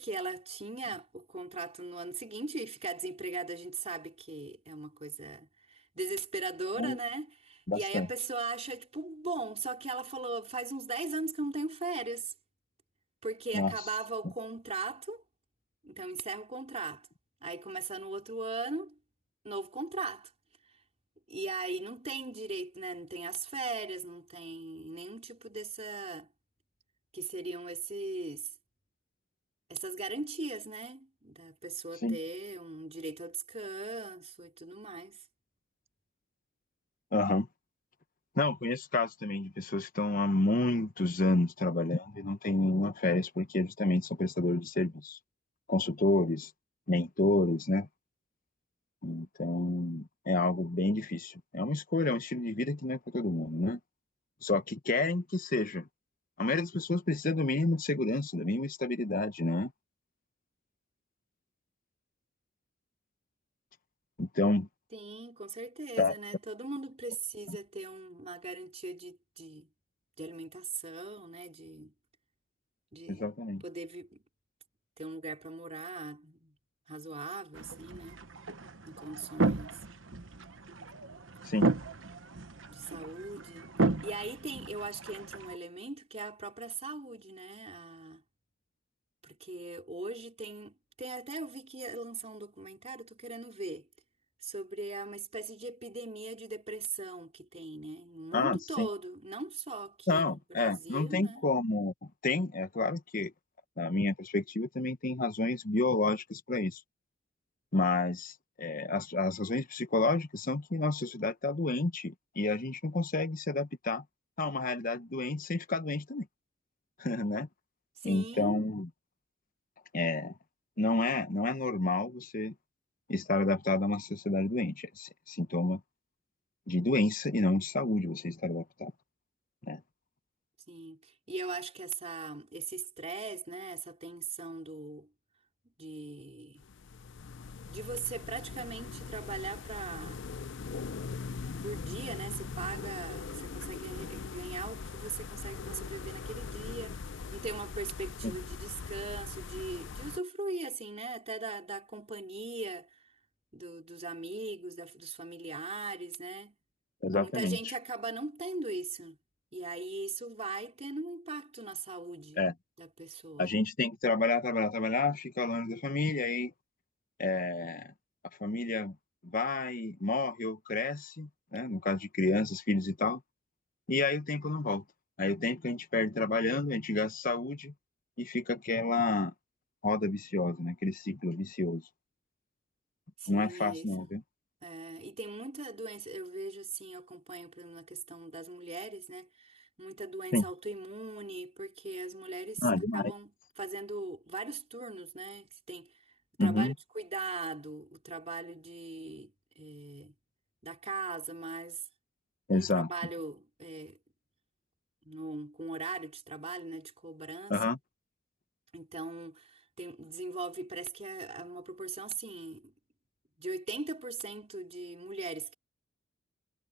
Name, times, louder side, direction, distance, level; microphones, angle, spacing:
voice 1, 0.0-12.3 13.2-15.2 15.8-17.1 17.4-19.0 19.4-20.3 21.3-26.3 27.1-28.5 29.7-35.2 64.9-69.7 70.2-71.9 72.9-73.3 73.6-74.2 75.0-76.5 76.9-78.2 78.8-79.8 82.7-83.7 84.0-88.2 89.2-93.9 94.4-101.4 118.0-118.6 130.7-135.1 135.8-136.6 137.7-140.3 141.6-147.0 147.3-153.0 153.5-156.6 157.1-159.2 159.5-162.4 162.8-163.5 183.2-183.9 184.6-195.9 196.4-200.1 200.6-201.8 202.5-204.0 205.0-207.6 208.7-212.7 213.4-215.5, right 3 dB, 35° right, 4.6 m, -39 dB
voice 2, 7.7-8.1 13.5-13.7 32.0-32.2 37.1-37.5 38.4-45.2 45.7-46.5 46.9-47.9 49.0-53.8 54.4-55.9 56.4-59.7 64.2-64.7 66.0-66.1 73.1-73.6 81.4-81.7 98.3-98.9 100.1-101.9 102.2-103.3 103.8-106.8 107.7-114.0 114.4-116.3 117.0-117.5 118.0-118.9 119.9-120.3 120.8-122.5 123.1-125.8 126.7-128.9 129.7-129.8 148.2-148.3 157.0-157.6 162.4-162.5 163.4-166.5 167.2-167.9 168.4-168.9 169.2-173.2 173.9-174.8 175.2-177.7 178.2-179.3 179.8-181.8 183.3-184.2 190.3-190.4 192.6-193.1 196.4-196.7 202.5-202.9 207.5-207.8, left 2 dB, 45° left, 1.0 m, -30 dB
sound 1, 77.5-85.6, right 2 dB, 85° right, 1.2 m, -34 dB
sound 2, 136.6-150.2, left 4 dB, 65° left, 0.5 m, -41 dB
head